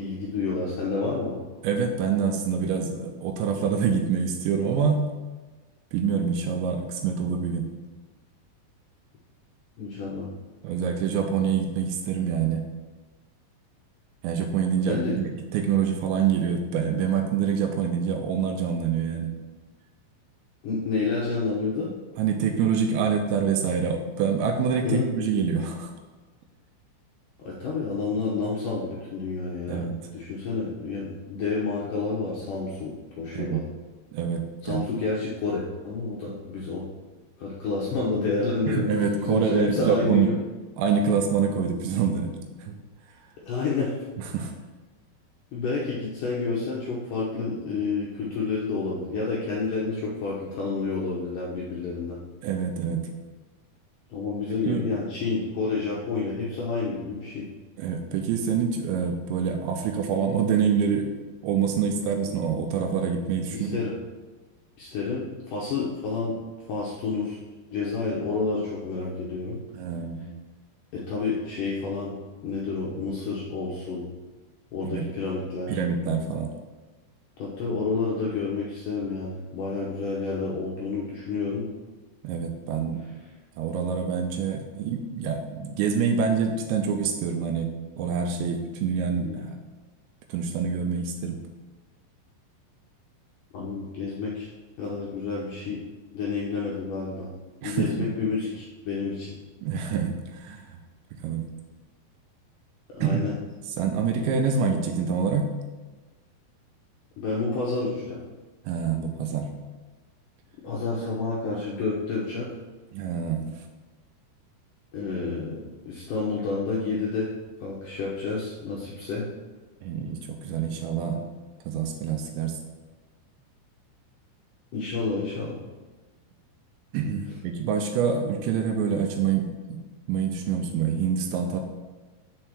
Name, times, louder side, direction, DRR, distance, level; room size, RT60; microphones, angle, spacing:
voice 1, 0.0-1.4 9.8-10.3 14.9-15.2 20.6-21.9 24.8-25.3 27.4-29.9 30.1-33.7 34.6-36.9 37.4-40.3 43.4-44.0 44.3-44.4 45.5-52.2 54.1-57.5 63.5-64.0 64.8-66.4 66.7-67.4 67.7-69.6 70.9-72.2 72.4-74.1 74.7-75.8 77.4-81.7 89.2-89.4 93.5-94.5 94.8-95.9 96.1-97.3 97.6-99.3 102.9-103.4 107.2-108.2 110.6-112.5 114.9-119.3 124.7-125.6, left 4 dB, 85° left, -5 dB, 1.8 m, -29 dB
voice 2, 1.6-5.1 5.9-7.7 10.6-12.7 14.2-19.3 22.2-25.9 29.7-29.9 33.3-33.6 34.1-34.8 38.7-40.3 40.8-42.8 44.2-44.5 52.4-53.0 54.7-54.8 57.8-61.1 61.4-63.8 69.7-70.3 74.8-75.1 75.7-76.5 82.2-83.0 83.6-87.7 88.0-89.5 90.3-91.4 97.6-98.1 99.6-100.8 101.2-101.5 103.0-103.2 103.8-105.6 108.7-109.5 112.9-113.5 119.8-121.2 121.7-122.6 126.9-129.8 130.1-131.6, right 6 dB, 80° right, 4 dB, 2.8 m, -26 dB
6.6 x 4.5 x 6.1 m, 1.3 s
omnidirectional pair, 5.3 m